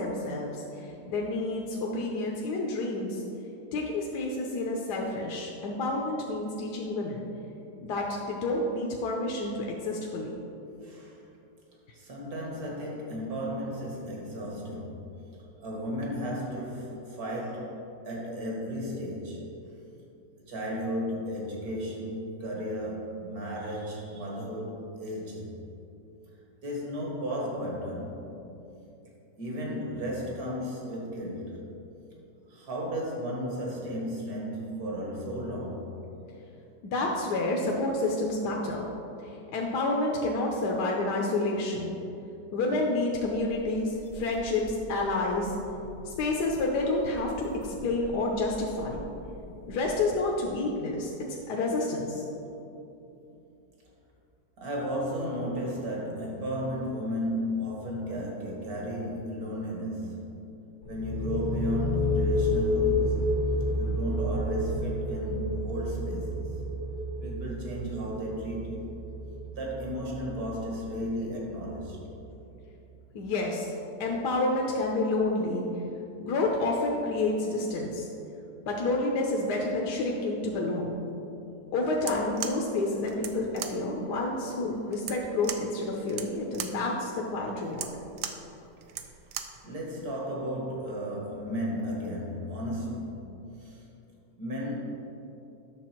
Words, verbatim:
themselves, their needs, opinions, even dreams. Taking space is seen as selfish. Empowerment means teaching women that they don't need permission to exist fully. Sometimes I think empowerment is exhausting. A woman has to f- fight at every stage: childhood, education, career, marriage, motherhood, aging. There's no pause button. Even rest comes with guilt. How does one sustain strength for so long? That's where support systems matter. Empowerment cannot survive in isolation. Women need communities, friendships, allies, spaces where they don't have to explain or justify. Rest is not weakness, it's a resistance. I have also noticed that empowerment women often ca- ca- carry loneliness. When you grow beyond traditional roles, you don't always fit in old spaces. People change how they treat you. That emotional cost is rarely acknowledged. Yes, empowerment can be lonely. Growth often creates distance, but loneliness is better than shrinking to belong. Over time, new spaces and people appear, ones who respect growth instead of fearing it, and that's the quiet reward. Let's talk about uh, men again, honestly. Men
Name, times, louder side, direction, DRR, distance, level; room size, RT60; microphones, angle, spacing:
voice 1, 0.0-3.2 3.7-7.2 7.8-10.3 36.8-38.8 39.2-41.9 42.5-45.5 46.0-49.0 49.7-51.1 51.5-52.2 73.1-73.7 74.0-75.6 76.2-78.1 78.7-81.0 81.7-87.9, left 2 dB, 75° left, -1 dB, 1.4 m, -29 dB
voice 2, 10.8-11.2 11.9-15.1 15.6-19.5 20.5-25.6 26.6-28.4 29.4-31.7 32.5-35.9 54.6-60.4 60.9-63.2 63.7-66.5 67.2-68.9 69.6-72.0 89.6-93.9 94.4-94.7, equal, 60° right, -2 dB, 2.2 m, -34 dB
sound 1, 43.1-50.4, equal, 25° left, 0.8 m, -47 dB
sound 2, 60.8-72.4, left 1 dB, 90° left, 2.4 m, -30 dB
sound 3, 81.9-89.6, right 8 dB, 80° right, 1.2 m, -39 dB
10.5 x 6.5 x 4.5 m, 2.8 s
omnidirectional pair, 1.8 m